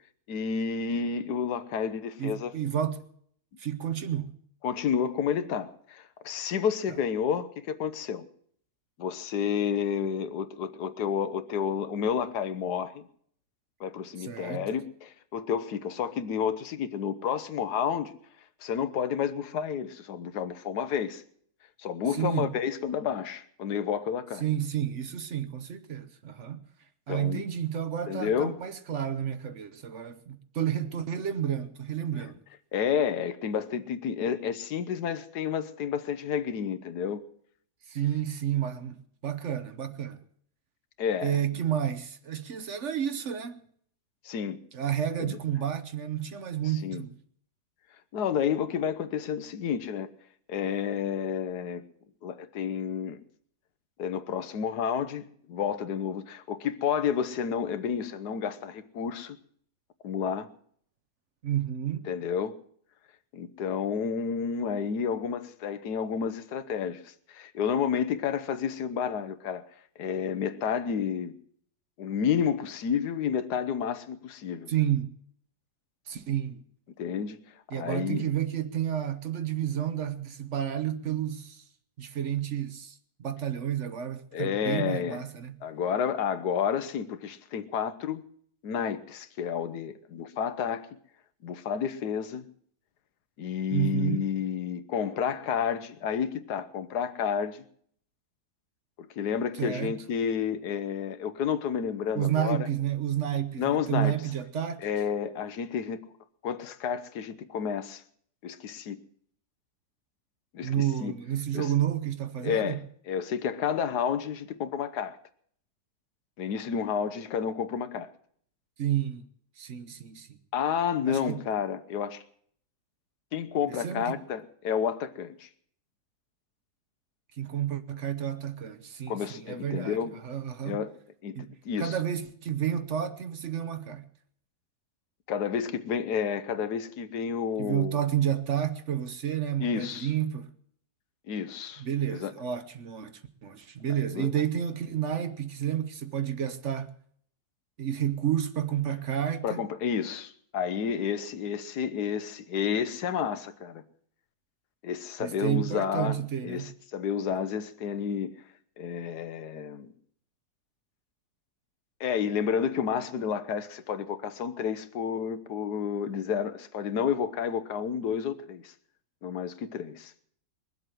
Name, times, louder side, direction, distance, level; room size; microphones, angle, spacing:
voice 1, 0.3-2.5 4.6-8.3 9.0-13.0 13.8-18.1 18.6-21.2 21.8-24.5 27.1-27.5 28.1-28.6 32.1-32.3 32.7-37.2 41.0-41.4 44.2-44.6 45.2-45.4 46.8-47.0 48.1-50.1 50.5-51.9 52.2-53.2 54.0-59.4 60.0-60.5 62.1-62.5 63.3-69.6 70.0-71.4 72.0-74.7 77.0-77.4 77.7-78.2 84.3-85.2 85.6-88.2 88.6-90.9 91.4-92.5 93.4-97.6 99.0-102.7 103.6-104.1 104.8-106.0 106.4-108.0 108.4-109.0 110.5-111.1 111.5-111.7 112.4-112.8 113.1-115.2 116.4-118.1 120.5-122.2 123.3-125.5 129.1-130.1 130.6-130.9 131.2-131.4 131.6-132.0 135.3-138.0 139.6-140.1 141.3-141.8 142.1-142.3 143.9-144.3 149.4-153.8 154.8-158.3 158.8-159.9 162.0-168.7 169.2-170.1, left 7 dB, 90° left, 1.4 m, -30 dB
voice 2, 2.2-3.0 3.6-4.3 14.2-14.7 22.1-22.5 24.4-26.6 27.1-32.3 37.9-39.0 39.2-40.2 41.2-43.7 44.7-47.1 61.4-62.1 74.7-75.1 76.1-76.6 77.7-81.6 82.0-85.6 93.7-94.2 99.6-99.9 102.1-104.9 110.6-112.8 118.8-119.3 119.6-120.3 121.1-121.4 123.7-124.1 127.4-130.8 131.3-131.5 131.8-134.1 137.6-140.5 141.8-146.9 147.8-149.6 155.2-156.7, right 10 dB, 55° right, 1.0 m, -30 dB
21.0 x 7.8 x 7.7 m
omnidirectional pair, 1.7 m